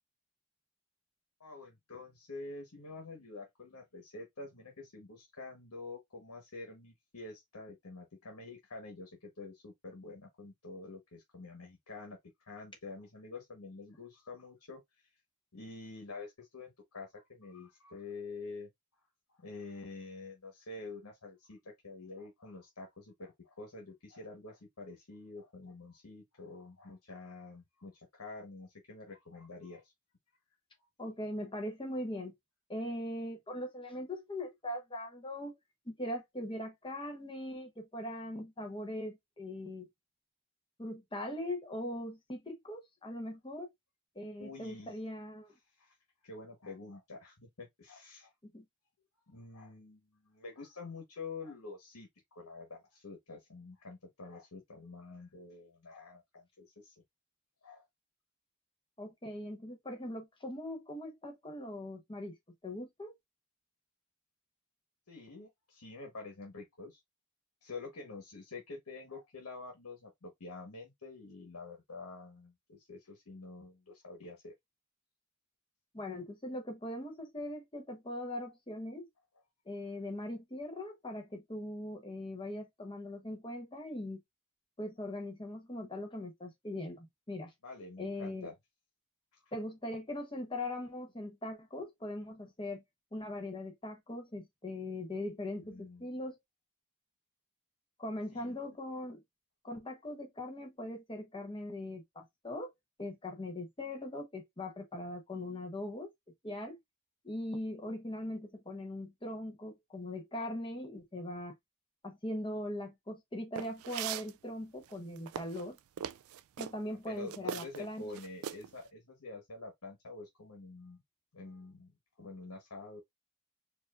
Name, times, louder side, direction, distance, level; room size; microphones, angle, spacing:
voice 1, 1.4-15.1 15.5-18.7 19.3-29.9 30.8-30.9 44.4-45.0 45.8-45.9 46.2-48.3 49.2-52.1 52.3-56.9 57.6-57.9 65.1-67.0 67.6-74.5 87.6-88.5 89.4-89.5 95.6-96.1 98.3-98.5 116.9-121.0 121.3-121.9 122.2-123.0, left 3 dB, 80° left, 1.3 m, -47 dB
voice 2, 31.0-32.3 32.7-35.6 35.8-39.9 40.8-43.7 44.1-45.5 48.4-48.6 59.0-62.4 62.6-63.1 75.9-79.1 79.7-84.2 84.8-87.5 88.0-88.5 89.5-92.8 93.1-96.4 98.0-99.2 99.6-102.7 103.0-106.1 106.4-106.8 107.2-111.5 112.0-115.8 116.6-118.0, left 1 dB, 25° left, 1.1 m, -40 dB
sound 1, 113.6-114.3 114.9-116.7 117.3-117.9 118.1-118.7, right 9 dB, 75° right, 0.3 m, -39 dB
4.6 x 2.7 x 2.5 m
head